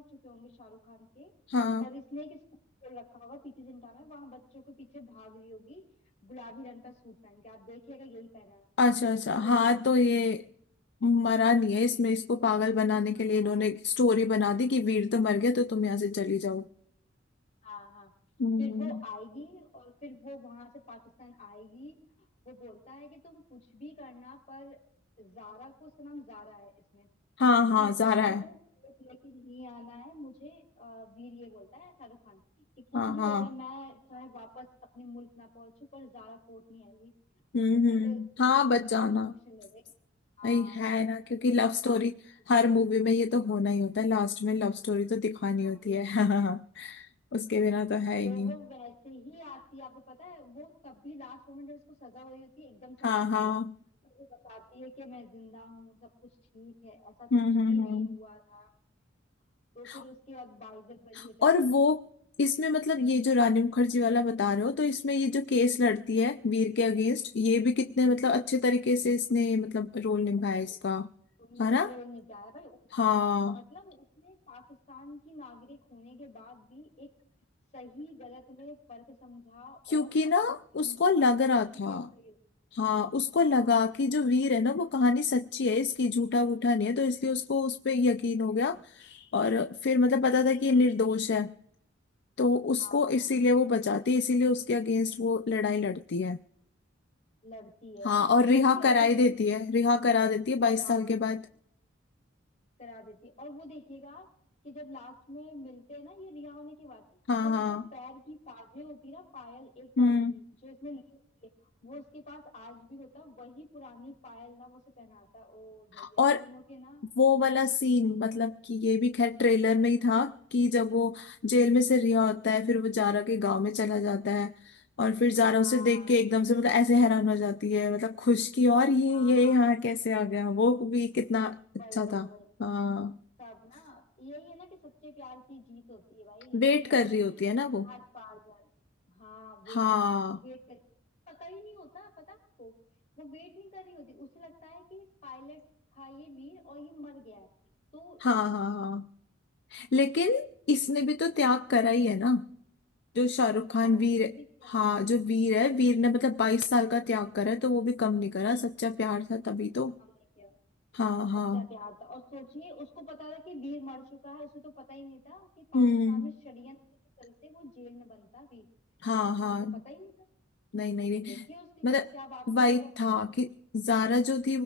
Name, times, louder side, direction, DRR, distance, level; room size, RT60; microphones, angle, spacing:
voice 1, 0.0-1.3 1.8-2.4 2.8-5.8 6.2-8.7 9.4-9.8 12.4-12.5 13.2-13.7 17.6-18.1 18.6-22.0 22.4-24.8 25.2-27.1 27.8-32.4 32.8-37.1 37.7-38.6 38.9-39.8 40.4-40.8 45.6-46.2 47.6-53.5 54.0-58.7 59.7-61.7 70.4-70.9 71.4-73.2 73.5-77.1 77.7-80.3 80.7-82.4 83.4-83.8 88.3-88.8 92.8-93.5 97.4-99.4 100.7-101.5 102.8-104.3 104.6-111.5 111.8-117.1 119.8-120.1 125.6-126.2 129.1-129.7 131.8-132.5 133.4-137.4 137.7-138.7 139.1-139.8 140.3-140.8 141.3-142.7 143.2-145.6 145.9-147.5 147.9-148.3 153.8-154.0 154.4-154.8 160.0-160.5 161.3-166.8 167.2-168.7 169.2-170.3 171.1-172.9, left 2 dB, 35° left, 1 dB, 3.6 m, -48 dB
voice 2, 1.5-1.8 8.8-10.4 11.0-16.7 18.4-18.9 27.4-28.4 32.9-33.5 37.5-39.3 40.4-42.1 42.5-48.5 53.0-53.7 57.3-58.1 59.9-60.0 61.4-62.0 62.4-71.1 71.6-71.9 72.9-73.6 79.9-82.1 82.7-88.8 89.0-91.5 92.4-96.4 98.0-101.4 107.3-107.8 110.0-110.3 116.0-116.4 117.2-131.6 131.9-132.3 132.6-133.1 136.5-137.9 139.7-140.4 148.2-149.1 149.7-152.5 153.1-154.3 154.6-159.9 160.9-161.6 165.7-166.3 169.0-169.8 170.7-171.4 171.8-172.1 172.5-174.6, left 4 dB, 60° left, 9 dB, 0.5 m, -26 dB
25.0 x 19.5 x 2.4 m, 0.72 s
head